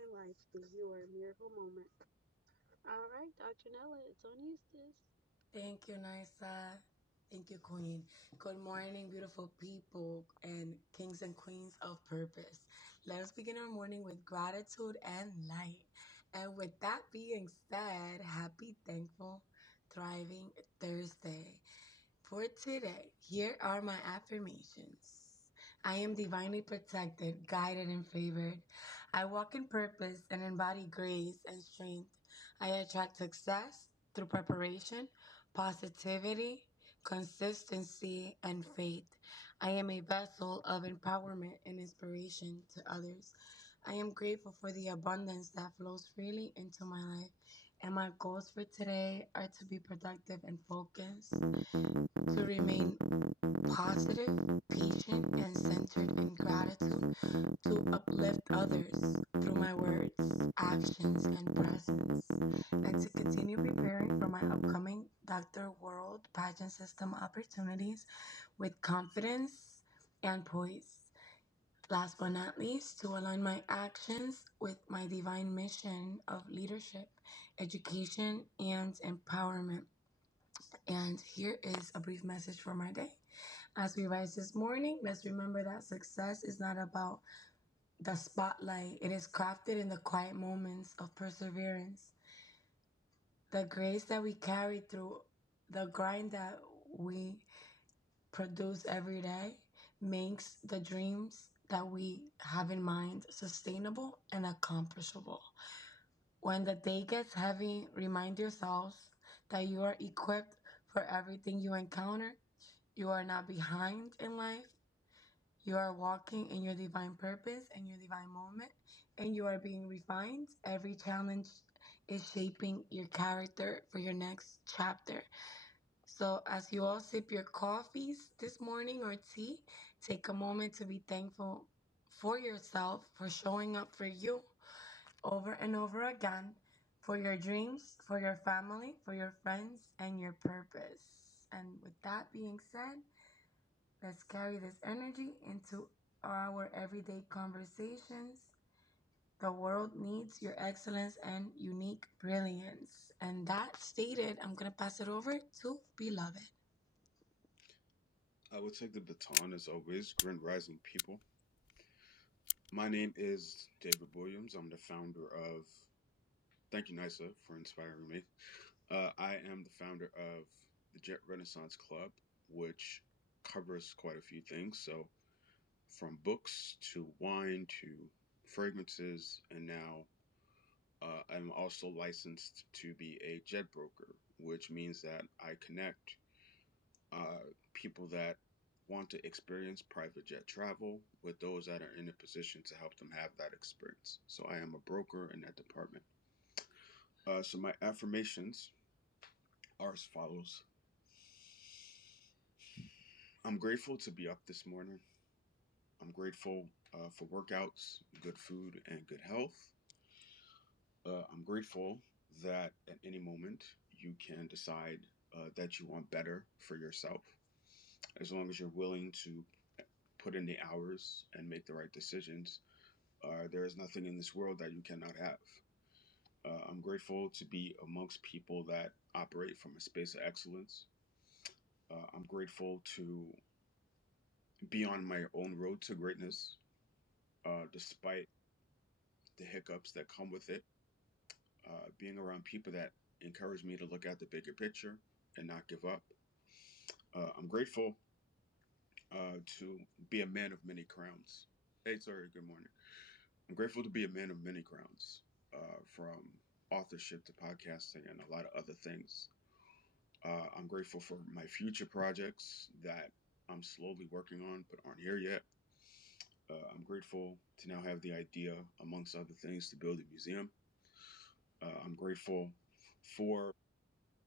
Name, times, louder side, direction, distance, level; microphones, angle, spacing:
voice 1, 0.0-1.9 2.8-5.0, right 2 dB, 55° right, 6.4 m, -49 dB
voice 2, 5.5-6.8 7.3-25.2 25.6-33.8 34.1-51.9 52.3-53.0 53.7-54.4 54.7-62.1 62.5-69.8 70.2-70.8 71.1-71.4 71.9-79.9 80.5-87.5 88.0-92.0 92.2-92.6 93.5-95.2 95.7-97.8 98.3-106.0 106.4-114.7 115.1-115.3 115.6-125.7 126.1-131.7 132.1-136.6 137.0-141.1 141.5-143.3 144.0-145.9 146.2-148.4 149.4-156.5, left 1 dB, 20° left, 1.5 m, -43 dB
sound 1, 51.3-64.7, right 2 dB, 85° right, 1.7 m, -34 dB
voice 3, 158.5-161.2 161.8-162.2 162.7-165.8 166.7-170.5 171.0-172.1 172.5-173.0 173.4-175.1 175.9-178.1 178.4-180.1 181.0-186.6 187.1-188.4 188.9-196.0 196.6-198.7 199.2-199.3 199.8-200.6 201.1-202.3 202.6-205.0 206.0-209.7 210.1-210.6 211.0-212.0 212.3-217.3 217.7-219.4 219.8-219.9 220.2-222.9 223.2-225.6 225.9-226.1 226.4-230.8 231.3-231.5 231.9-233.4 234.6-236.6 237.4-238.3 239.4-240.6 241.6-242.9 243.2-245.0 245.3-246.0 246.5-248.0 249.1-251.4 251.8-255.2 255.5-256.4 256.7-259.3 259.6-259.8 260.2-263.1 263.5-265.4 265.8-270.5 270.9-271.3 271.6-272.5 272.8-273.5, left 2 dB, 50° left, 1.8 m, -45 dB
sound 2, 159.3-159.5 159.9-160.3 160.6-162.0 162.4-162.8 163.2-163.3 163.9-164.3, left 13 dB, 75° left, 4.5 m, -39 dB
head